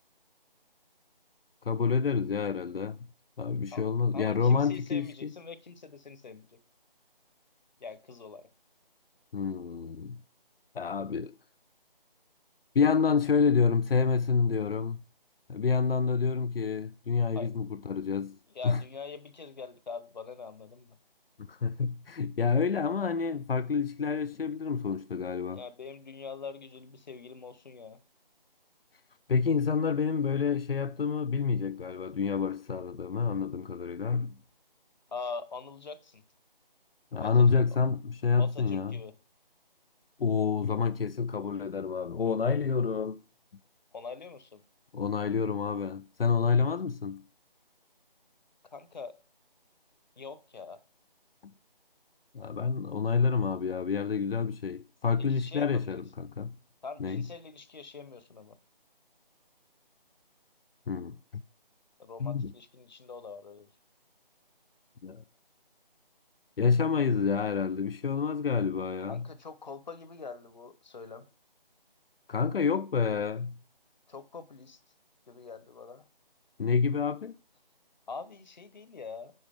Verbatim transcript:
Kabul ederiz ya herhalde. Abi bir şey Tamam. olmaz. Ya Ama kimseyi romantik ilişki. sevmeyeceksin ve kimse de seni sevmeyecek. Yani kız olarak. Hmm. Ya abi bir yandan şöyle diyorum sevmesin diyorum. Bir yandan da diyorum ki dünyayı biz Hayır. mi kurtaracağız? Ya dünyaya bir kez geldik abi, bana ne, anladın mı? Ya öyle ama hani farklı ilişkiler yaşayabilirim sonuçta galiba. Ya benim dünyalar güzeli bir sevgilim olsun ya. Peki insanlar benim böyle şey yaptığımı bilmeyecek galiba. Dünya barışı sağladığımı anladığım kadarıyla. Aa, anılacaksın. Atatürk, Anılacaksam şey yapsın Atatürk ya. gibi. O zaman kesin kabul ederim abi. Onaylıyorum. Onaylıyor musun? Onaylıyorum abi. Sen onaylamaz mısın? Kanka yok ya. Ya ben onaylarım abi ya. Bir yerde güzel bir şey. Farklı Peki şey ilişkiler yaşarım yapabiliriz. kanka. Tam Ne? cinsel ilişki yaşayamıyorsun ama. Hmm. Romantik ilişkinin içinde o da var, öyle düşün. Ya- Yaşamayız ya herhalde. Bir şey olmaz galiba ya. Kanka çok kolpa gibi geldi bu söylem. Kanka yok be. Çok popülist gibi geldi bana. Ne gibi abi? Abi şey değil ya.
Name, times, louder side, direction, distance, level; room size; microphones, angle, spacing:
voice 1, 1.6-3.0 3.4-5.3 9.3-10.2 10.7-11.3 12.8-15.0 15.5-18.3 18.6-18.8 21.5-25.6 29.3-34.3 37.1-39.0 40.2-43.2 44.9-47.2 52.3-56.6 57.0-57.2 60.9-61.4 62.2-62.5 65.0-65.2 66.6-69.3 72.3-73.6 76.6-77.3, left 5 dB, 75° left, 0.5 m, -28 dB
voice 2, 4.1-6.6 7.8-8.5 17.3-17.5 18.5-21.0 25.5-28.0 35.1-36.2 37.2-37.6 38.4-39.1 43.9-44.6 48.7-49.2 50.2-50.8 55.2-56.0 56.8-58.6 62.0-63.7 69.0-71.2 74.1-74.8 75.3-76.0 78.1-79.3, left 4 dB, 50° left, 0.9 m, -43 dB
9.5 x 4.8 x 3.4 m
figure-of-eight pair, 165°, 29 cm